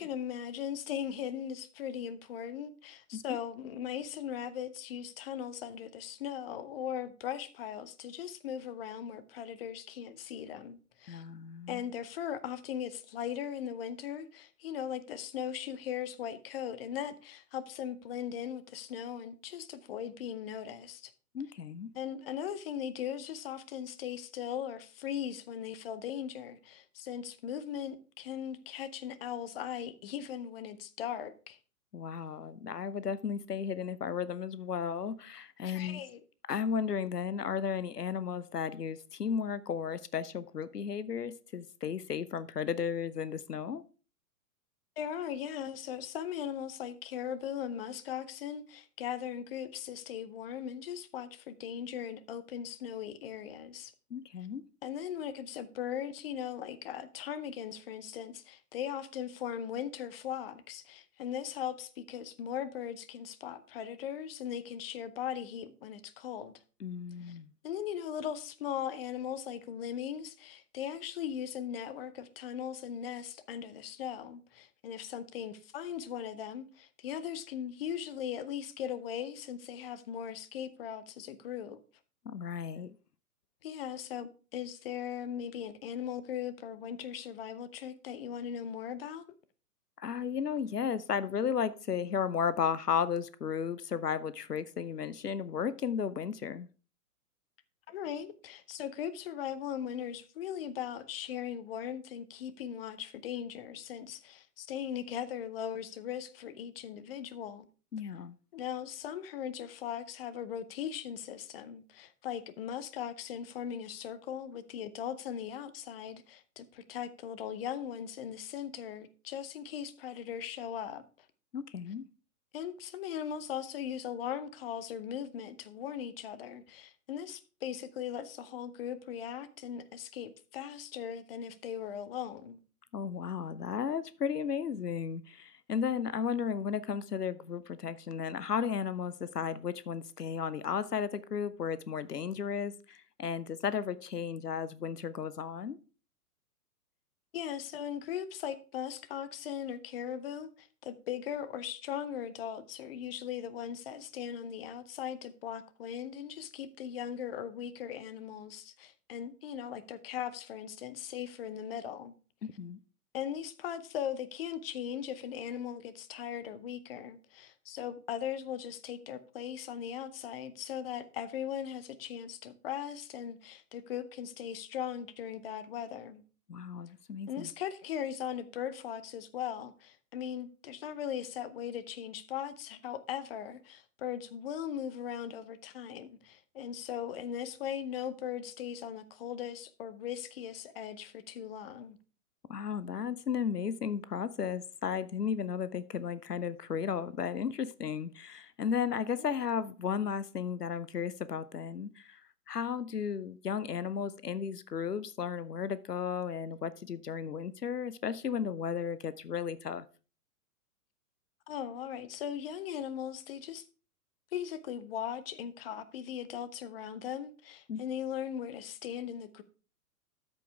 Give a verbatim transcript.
can imagine staying hidden is pretty important. Mhm. So, mice and rabbits use tunnels under the snow or brush piles to just move around where predators can't see them. Uh, And their fur often gets lighter in the winter, you know, like the snowshoe hare's white coat, and that helps them blend in with the snow and just avoid being noticed. okay. And another thing they do is just often stay still or freeze when they feel danger, since movement can catch an owl's eye even when it's dark. Wow, I would definitely stay hidden if I were them as well. And Right. I'm wondering then, are there any animals that use teamwork or special group behaviors to stay safe from predators in the snow? There are, yeah. So some animals like caribou and musk oxen gather in groups to stay warm and just watch for danger in open, snowy areas. Okay. And then when it comes to birds, you know, like uh, ptarmigans, for instance, they often form winter flocks. And this helps because more birds can spot predators and they can share body heat when it's cold. Mm, And then, you know, little small animals like lemmings, they actually use a network of tunnels and nests under the snow. And if something finds one of them, the others can usually at least get away since they have more escape routes as a group. all right. Yeah, so is there maybe an animal group or winter survival trick that you want to know more about? Uh, you know, yes, I'd really like to hear more about how those group survival tricks that you mentioned work in the winter. All right, so group survival in winter is really about sharing warmth and keeping watch for danger, since staying together lowers the risk for each individual. Yeah. Now, some herds or flocks have a rotation system, like musk oxen forming a circle with the adults on the outside to protect the little young ones in the center, just in case predators show up. Okay. And some animals also use alarm calls or movement to warn each other. And this basically lets the whole group react and escape faster than if they were alone. Oh, wow, that's pretty amazing. And then I'm wondering when it comes to their group protection, then how do animals decide which ones stay on the outside of the group where it's more dangerous? And does that ever change as winter goes on? Yeah, so in groups like musk oxen or caribou, the bigger or stronger adults are usually the ones that stand on the outside to block wind and just keep the younger or weaker animals, and you know, like their calves, for instance, safer in the middle. Hmm. And these spots, though, they can change if an animal gets tired or weaker. So others will just take their place on the outside so that everyone has a chance to rest and the group can stay strong during bad weather. Wow, that's And this amazing. kind of carries on to bird flocks as well. I mean, there's not really a set way to change spots. However, birds will move around over time. And so, in this way, no bird stays on the coldest or riskiest edge for too long. Wow, that's an amazing process. I didn't even know that they could like kind of create all of that. Interesting. And then I guess I have one last thing that I'm curious about then. How do young animals in these groups learn where to go and what to do during winter, especially when the weather gets really tough? Oh, all right. So young animals, they just basically watch and copy the adults around them, and they learn where to stand in the group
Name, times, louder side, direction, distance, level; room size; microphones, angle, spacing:
voice 1, 0.0-11.2 11.7-21.1 21.9-31.6 35.6-36.2 45.0-53.9 54.8-66.5 67.2-67.4 67.6-81.8 83.6-89.3 97.9-107.7 108.5-121.0 122.5-132.6 147.3-162.1 163.1-176.2 177.3-192.0 199.2-199.3 211.5-213.6 214.3-219.4, left 9 dB, 40° left, 0.8 m, -39 dB
voice 2, 11.1-11.8 21.3-21.9 31.9-36.0 36.5-43.8 54.1-54.6 66.8-67.5 82.3-82.9 90.0-96.7 107.9-108.4 121.5-122.1 132.9-145.8 162.4-162.8 176.5-177.5 192.5-202.2 202.5-209.9 217.7-217.8, left 7 dB, 90° left, 0.6 m, -34 dB
13.0 x 5.3 x 3.4 m
figure-of-eight pair, 120°, 46 cm